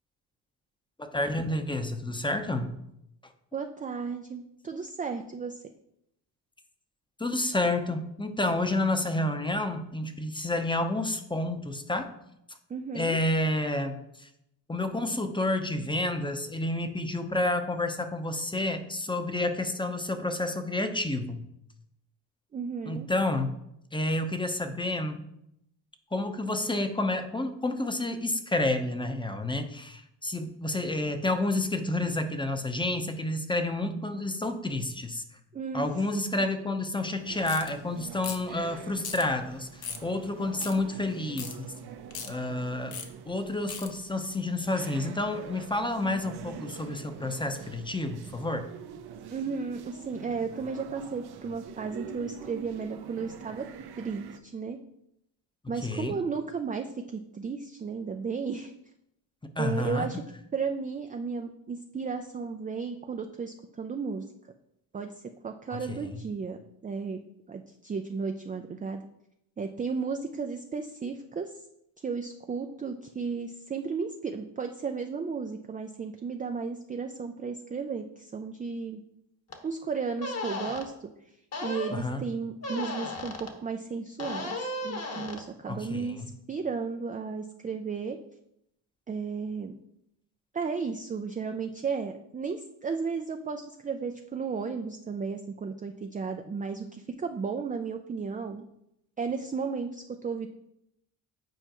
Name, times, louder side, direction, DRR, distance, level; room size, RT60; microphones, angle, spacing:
voice 1, 1.0-2.8 7.2-12.1 12.9-14.3 14.7-21.4 22.9-23.5 23.9-25.2 26.1-35.2 35.7-41.7 42.3-43.0 43.3-48.7 55.8-56.2 59.6-60.2 65.7-66.0 81.9-82.2 85.7-86.2, left 2 dB, 10° left, 7 dB, 0.7 m, -30 dB
voice 2, 3.5-5.6 12.7-13.2 22.5-23.1 35.5-35.9 49.3-53.7 54.0-54.8 55.7-58.7 59.6-60.2 60.5-64.3 64.9-65.1 65.4-67.2 67.5-69.0 69.6-71.6 72.0-79.0 79.6-81.1 81.6-88.2 89.1-89.7 90.5-98.7 99.2-100.5, right 5 dB, 20° right, 5 dB, 0.4 m, -34 dB
sound 1, 37.2-54.4, right 8 dB, 55° right, 0.7 m, -45 dB
sound 2, 37.5-37.7 38.2-38.5 39.0-39.2 39.8-40.1 40.6-40.7 41.4-41.5 42.1-42.3 42.9-43.1 43.7-43.9, left 7 dB, 50° left, 1.0 m, -37 dB
sound 3, 79.5-79.6 80.2-80.8 81.5-82.0 82.6-83.5 84.2-85.4, left 2 dB, 35° left, 1.2 m, -35 dB
9.1 x 4.4 x 3.0 m, 0.79 s
supercardioid pair, 70°, 46 cm